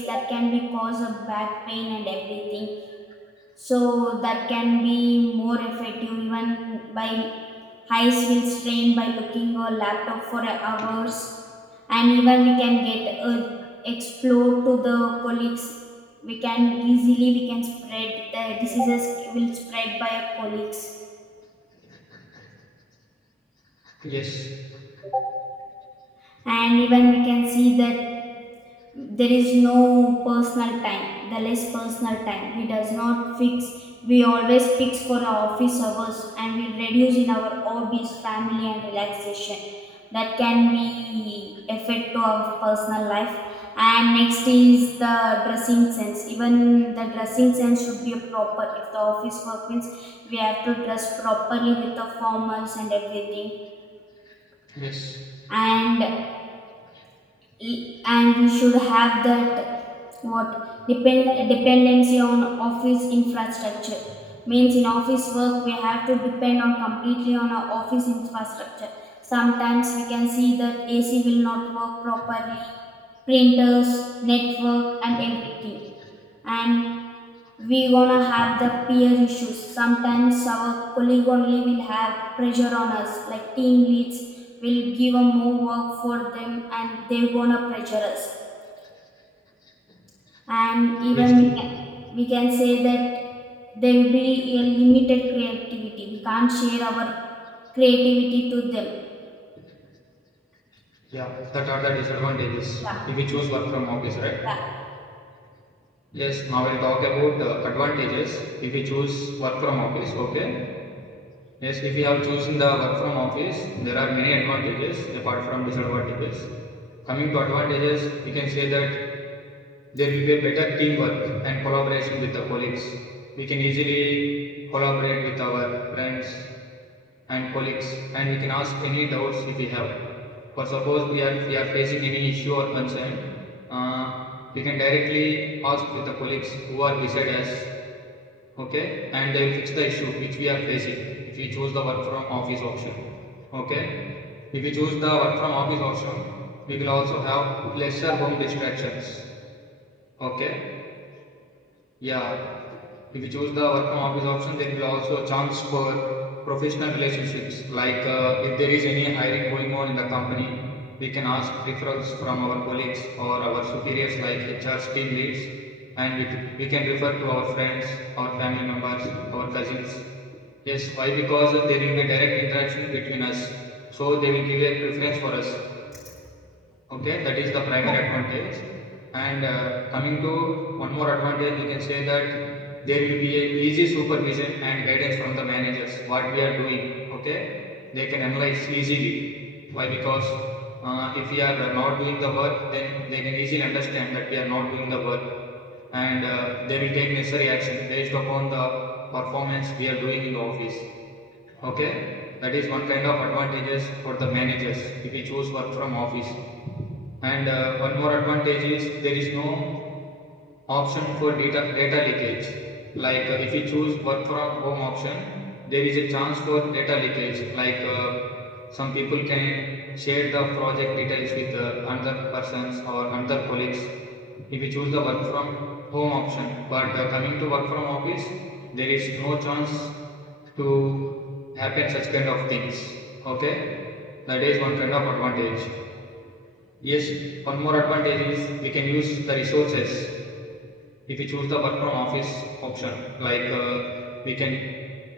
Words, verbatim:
that can be cause of back pain and everything. So that can be more effective even by eyes will strain by looking or laptop for hours, and even we can get uh, explode to the colleagues. We can easily we can spread the diseases will spread by our colleagues. Yes. And even we can see that there is no personal time, the less personal time we does not fix. We always fix for our office hours and we reduce in our hobbies, family and relaxation. That can be effect to our personal life. And next is the dressing sense. Even the dressing sense should be a proper. If the office work means we have to dress properly with the formals and everything. Yes. And and we should have that what depend dependency on office infrastructure. Means in office work we have to depend on completely on our office infrastructure. Sometimes we can see that AC will not work properly, printers, network and everything. And we gonna have the peer issues. Sometimes our colleague only will have pressure on us, like team leads will give a more work for them and they gonna pressure us. And even Yes. we can, we can say that there will be a limited creativity. We can't share our creativity to them. Yeah, that are the disadvantages Yeah, if we choose work from office, right? yeah. Yes, now we'll talk about the advantages if we choose work from office. Okay. Yes, if we have chosen the work from office, there are many advantages apart from disadvantages. Coming to advantages, we can say that there will be a better teamwork and collaboration with the colleagues. We can easily collaborate with our friends and colleagues, and we can ask any doubts if we have. For suppose we are we are facing any issue or concern, uh, we can directly ask with the colleagues who are beside us, okay, and they will fix the issue which we are facing if we choose the work from office option. Okay, if we choose the work from office option, we will also have lesser home distractions. Okay, yeah, if we choose the work from office option, there will also a chance for professional relationships. Like uh, if there is any hiring going on in the company, we can ask referrals from our colleagues or our superiors like H R team leads, and we, c- we can refer to our friends, our family members, our cousins. Yes, why? Because there will be direct interaction between us, so they will give a preference for us. Okay, that is the primary advantage. And uh, coming to one more advantage, we can say that there will be a easy supervision and guidance from the managers what we are doing. Okay, they can analyze easily. Why? Because uh, if we are uh, not doing the work, then they can easily understand that we are not doing the work, and uh, they will take necessary action based upon the performance we are doing in the office. Okay, that is one kind of advantages for the managers if we choose work from office. And uh, one more advantage is there is no option for data data leakage. Like uh, if you choose work from home option, there is a chance for data leakage. Like uh, some people can share the project details with uh, another persons or another colleagues if you choose the work from home option. But uh, coming to work from office, there is no chance to happen such kind of things. Okay, that is one kind of advantage. Yes, one more advantage is we can use the resources if we choose the work from office option. Like uh, we can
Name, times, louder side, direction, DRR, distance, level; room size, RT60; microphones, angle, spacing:
voice 1, 0.0-2.7 3.6-7.3 7.9-11.3 11.9-13.6 13.8-15.7 16.2-20.9 25.0-25.4 26.5-28.4 29.0-53.5 55.5-56.3 57.6-59.8 60.2-64.1 64.5-68.9 69.3-72.7 73.3-75.8 76.4-77.0 77.6-84.2 84.6-88.3 90.5-93.3 93.7-97.3 97.7-99.0 102.8-103.1 104.4-104.6 124.6-124.7 148.1-148.2 177.8-177.9, equal, ahead, -4 dB, 1.9 m, -21 dB
voice 2, 21.9-22.5 24.0-24.5 54.7-55.2 75.1-75.2 76.0-76.1 91.1-91.3 101.1-104.4 106.1-110.6 110.9-111.0 111.6-116.5 117.1-119.0 119.9-123.0 123.4-124.2 124.7-126.5 127.3-129.9 130.5-133.2 133.7-134.2 134.5-137.6 138.6-141.0 141.2-143.0 143.5-143.9 144.5-146.2 146.7-149.2 150.2-150.6 152.0-152.4 153.1-156.0 156.4-160.6 161.0-165.5 165.9-170.0 170.7-173.5 173.9-175.6 176.9-178.6 179.1-182.4 182.8-187.5 187.9-189.1 189.7-190.4 190.8-195.2 195.9-198.8 199.1-200.8 201.6-202.1 202.4-206.3 207.2-209.7 210.7-212.5 212.9-215.3 215.7-218.2 218.7-219.7 220.0-223.9 224.3-225.6 225.9-228.3 228.7-229.9 230.6-231.1 231.5-232.9 233.2-233.7 234.3-235.7 236.8-237.2 237.4-240.1 241.1-243.8 244.2-244.6, left 1 dB, 20° left, -5 dB, 4.0 m, -25 dB
28.0 x 20.0 x 6.5 m, 2.4 s
head